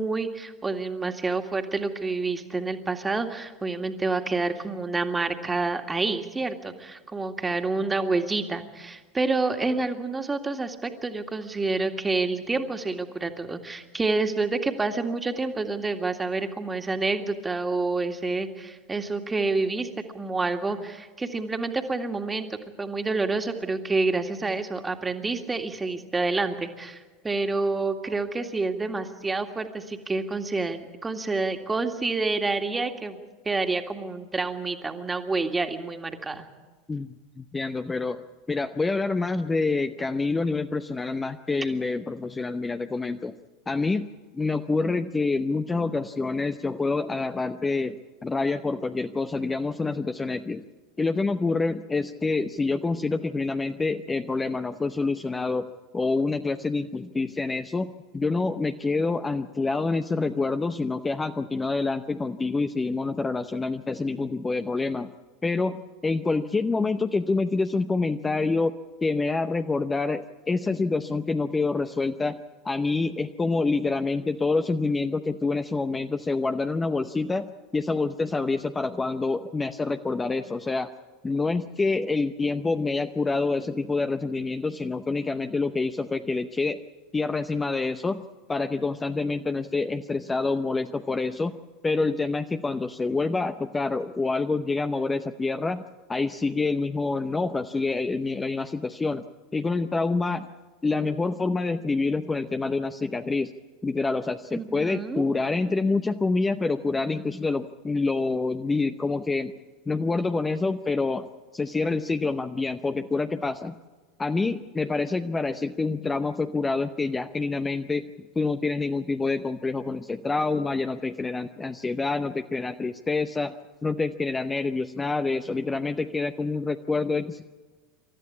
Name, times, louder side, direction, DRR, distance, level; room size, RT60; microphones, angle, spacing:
voice 1, 0.0-19.9 20.1-33.2 33.5-36.5 104.5-105.2, right 3 dB, 15° right, 5 dB, 2.0 m, -28 dB
voice 2, 36.9-38.2 38.5-43.3 43.7-44.1 44.3-50.6 51.0-55.7 55.9-65.1 65.4-65.8 66.0-68.8 69.0-72.4 72.6-80.9 81.2-86.8 87.1-88.2 88.5-91.5 91.8-95.8 96.1-99.2 99.5-100.5 100.8-103.5 103.8-109.5 109.9-111.3 111.5-113.8 114.2-118.0 118.3-123.5 123.8-127.4, left 3 dB, 15° left, 8 dB, 0.7 m, -27 dB
28.0 x 13.5 x 8.5 m, 1.4 s
figure-of-eight pair, 80°, 0 cm